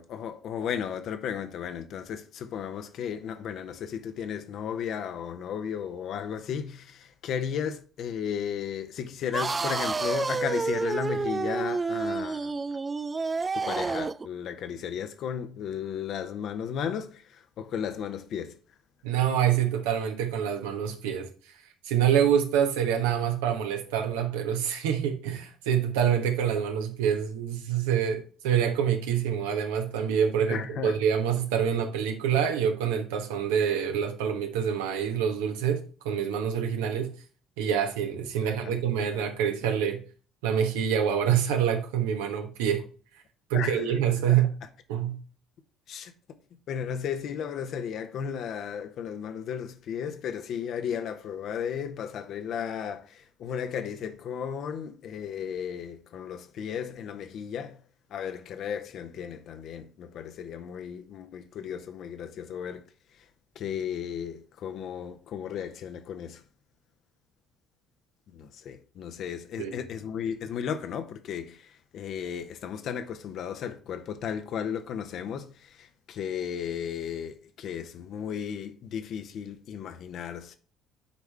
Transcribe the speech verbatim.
O, o bueno, otra pregunta, bueno, entonces supongamos que, no, bueno, no sé si tú tienes novia o novio o algo así, ¿qué harías eh, si quisieras, por ejemplo, acariciarle la mejilla a tu pareja? ¿La acariciarías con las manos manos o con las manos pies? No, ahí sí totalmente con las manos pies. Si no le gusta sería nada más para molestarla, pero sí, sí, totalmente con las manos pies. Se, se vería comiquísimo. Además también, por ejemplo, podríamos estar viendo una película, y yo con el tazón de las palomitas de maíz, los dulces, con mis manos originales, y ya sin, sin dejar de comer, acariciarle la mejilla o abrazarla con mi mano pie. ¿Tú qué harías? Bueno, no sé si lo abrazaría con la, con las manos de los pies, pero sí haría la prueba de pasarle la, una caricia con, eh, con los pies en la mejilla, a ver qué reacción tiene también. Me parecería muy, muy curioso, muy gracioso ver que, cómo, cómo reacciona con eso. No sé, no sé, es, es, es- Sí. es muy, es muy loco, ¿no? Porque eh, estamos tan acostumbrados al cuerpo tal cual lo conocemos que, que es muy difícil imaginarse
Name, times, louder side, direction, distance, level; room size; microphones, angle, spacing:
voice 1, 0.0-12.5 13.5-18.6 30.5-31.0 38.4-38.8 43.5-43.8 44.3-44.5 45.9-46.1 46.7-57.8 58.1-62.9 63.2-63.3 63.5-66.4 68.3-80.6, left 8 dB, 55° left, 1.0 m, -34 dB
sound 1, 9.3-14.3, right 4 dB, 25° right, 0.3 m, -29 dB
voice 2, 19.0-21.3 21.8-37.1 37.6-40.0 40.4-42.8 43.5-44.5 44.9-45.2 69.6-69.8, right 8 dB, 70° right, 1.2 m, -26 dB
8.4 x 4.8 x 3.4 m
figure-of-eight pair, 55°, 0 cm